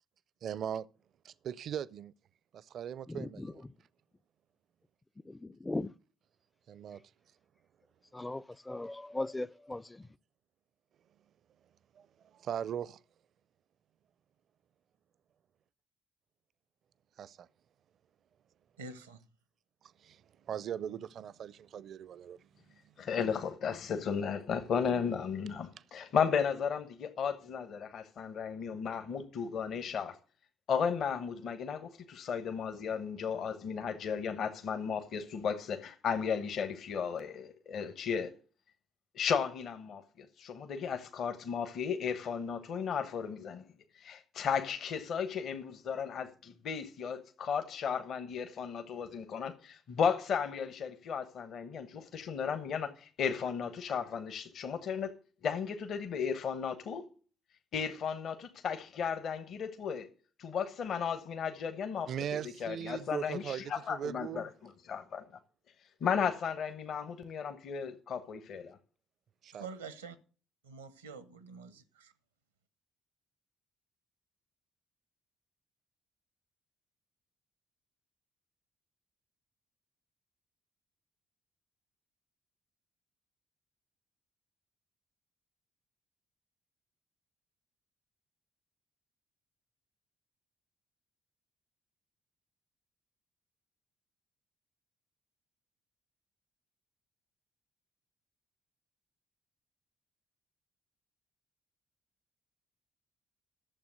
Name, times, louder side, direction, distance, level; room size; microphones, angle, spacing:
voice 1, 0.4-0.9 1.2-2.1 2.5-3.6 6.7-7.0 12.0-12.1 12.3-13.0 17.2-17.5 20.0-20.2 20.5-22.9 62.1-64.5 69.4-69.7, right 9 dB, 55° right, 0.5 m, -39 dB
voice 2, 3.1-3.7 5.2-5.9 8.1-10.1, left 2 dB, 15° left, 0.5 m, -39 dB
voice 3, 18.8-19.2 69.5-70.2 70.6-72.1, right 4 dB, 85° right, 0.8 m, -47 dB
voice 4, 23.0-30.2 30.7-38.3 39.1-43.7 44.0-55.1 55.4-57.0 57.7-60.1 60.4-65.2 66.0-68.8, left 6 dB, 55° left, 1.1 m, -34 dB
12.0 x 7.2 x 6.5 m
figure-of-eight pair, 45°, 0 cm